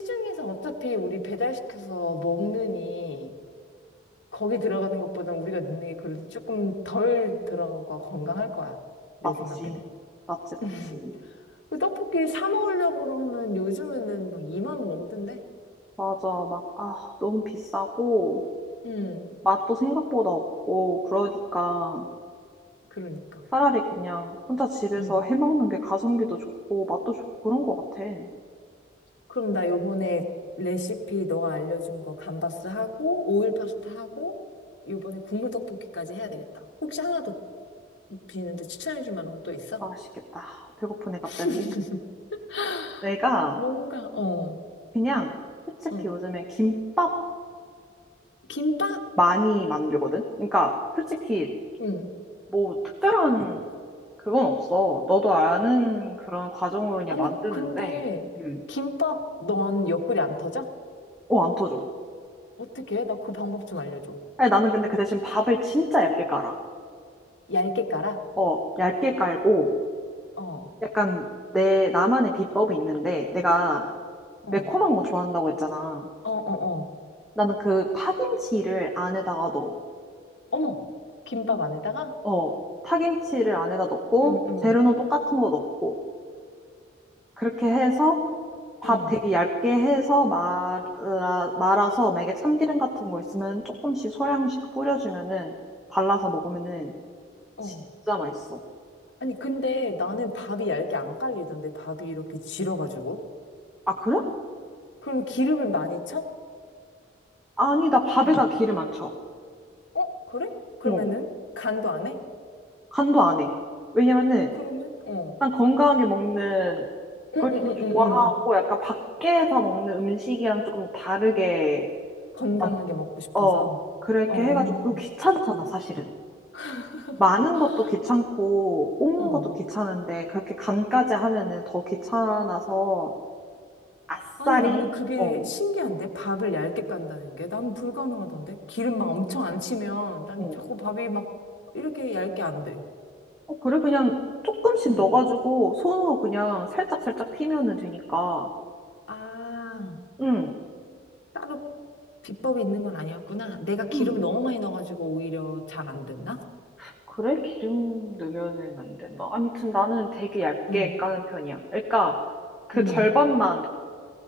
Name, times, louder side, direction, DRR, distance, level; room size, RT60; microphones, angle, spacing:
voice 1, 0.0-3.3 4.3-8.8 9.2-9.8 10.6-11.0 11.7-15.4 18.8-19.4 22.9-23.4 25.0-25.2 29.3-30.3 30.6-34.3 34.8-36.6 36.9-37.4 38.1-39.8 41.2-42.0 42.3-43.1 43.6-44.6 45.9-46.1 48.5-49.1 51.8-52.1 57.1-58.2 58.7-60.7 62.6-64.2 67.5-68.2 70.4-70.7 74.4-74.7 76.2-76.9 80.5-80.8 81.3-82.2 84.2-84.7 88.8-89.1 97.6-97.8 99.2-103.2 105.0-106.3 108.2-108.3 109.9-111.3 111.6-112.2 114.6-115.4 117.3-118.3 122.3-123.8 124.3-125.0 126.5-127.2 129.2-129.5 134.4-141.3 141.7-142.8 144.9-145.0 149.1-150.0 151.3-151.6 152.2-156.4 160.7-160.9 162.7-163.1, left 2 dB, 65° left, 2 dB, 1.6 m, -29 dB
voice 2, 16.0-18.4 19.4-22.0 23.5-26.4 26.7-27.2 27.4-28.3 39.8-39.9 40.3-41.6 43.0-43.6 44.9-45.3 45.8-47.1 49.2-51.5 52.5-52.8 53.0-53.7 54.3-58.0 58.4-58.6 61.3-61.8 64.4-66.5 68.4-69.7 70.8-71.3 71.5-73.9 74.5-76.0 77.4-79.7 82.2-82.5 82.8-86.0 87.4-88.2 88.8-95.5 95.9-96.9 97.6-97.7 98.1-98.6 103.9-104.2 107.6-109.1 110.8-111.0 112.9-113.5 113.9-114.5 115.4-116.9 117.9-121.9 122.6-122.7 123.3-123.7 124.1-126.1 127.2-129.4 129.7-133.1 134.1-134.8 135.2-135.4 140.4-140.6 143.5-144.1 144.4-148.5 150.2-150.5 153.9-154.1 156.8-162.1 162.7-163.7, left 1 dB, ahead, 2 dB, 1.0 m, -24 dB
19.5 x 17.0 x 4.0 m, 2.2 s
head